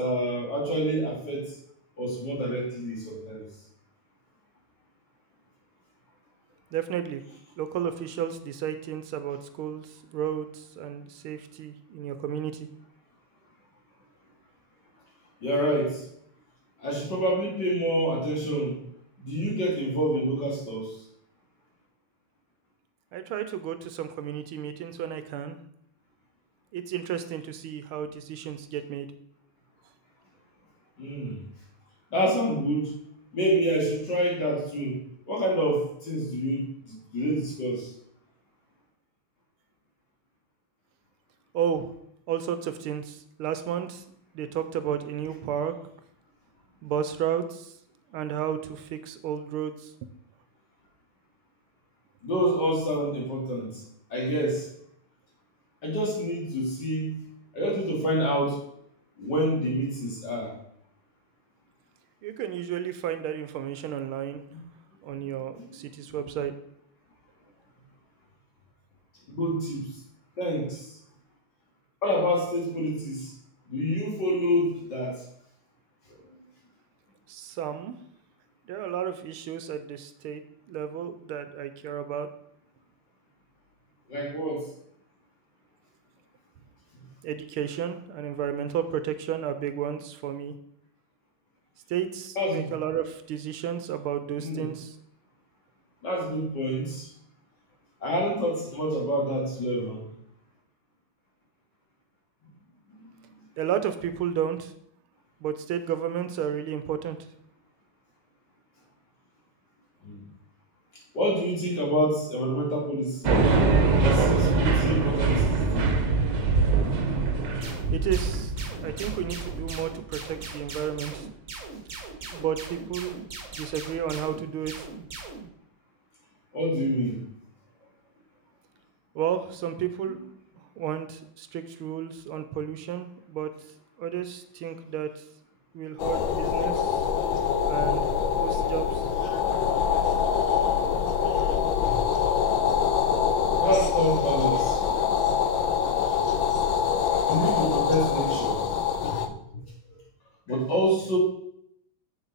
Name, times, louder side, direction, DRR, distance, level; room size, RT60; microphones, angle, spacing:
voice 1, 0.0-1.6 2.0-3.5 15.4-16.1 16.8-18.8 19.2-21.0 31.0-31.4 32.1-32.9 33.3-35.0 35.3-37.9 52.2-53.8 54.1-54.7 55.8-57.2 57.5-58.6 59.2-60.5 64.5-64.6 65.5-65.8 69.3-69.9 70.4-71.0 72.0-73.3 73.7-75.2 84.1-84.7 92.4-92.7 94.4-94.7 96.0-97.1 98.0-100.0 102.9-103.5 110.0-110.2 111.1-113.4 114.0-116.0 126.5-127.3 141.8-142.3 142.6-142.7 143.6-144.8 147.3-149.6 149.9-150.0 150.5-151.2, equal, 55° left, -2 dB, 2.8 m, -28 dB
voice 2, 6.7-7.2 7.6-12.7 23.1-25.6 26.7-29.1 41.5-41.9 42.3-44.0 44.3-45.7 46.8-47.7 48.1-49.9 62.2-64.4 65.0-66.5 77.3-78.0 78.7-80.4 80.7-82.3 87.2-90.5 91.9-94.9 103.6-104.7 105.4-107.2 117.9-118.5 118.8-121.3 122.3-123.2 123.5-124.9 129.1-130.2 130.8-133.5 134.0-135.1 135.7-137.1 137.7-138.1 138.4-139.1, right 9 dB, 85° right, 10 dB, 1.6 m, -32 dB
sound 1, 113.2-119.8, right 3 dB, 60° right, 1.6 m, -23 dB
sound 2, 117.6-125.5, right 4 dB, 40° right, 1.6 m, -40 dB
sound 3, 136.0-149.3, left 8 dB, 70° left, 1.4 m, -24 dB
7.6 x 7.1 x 4.1 m, 0.71 s
omnidirectional pair, 2.3 m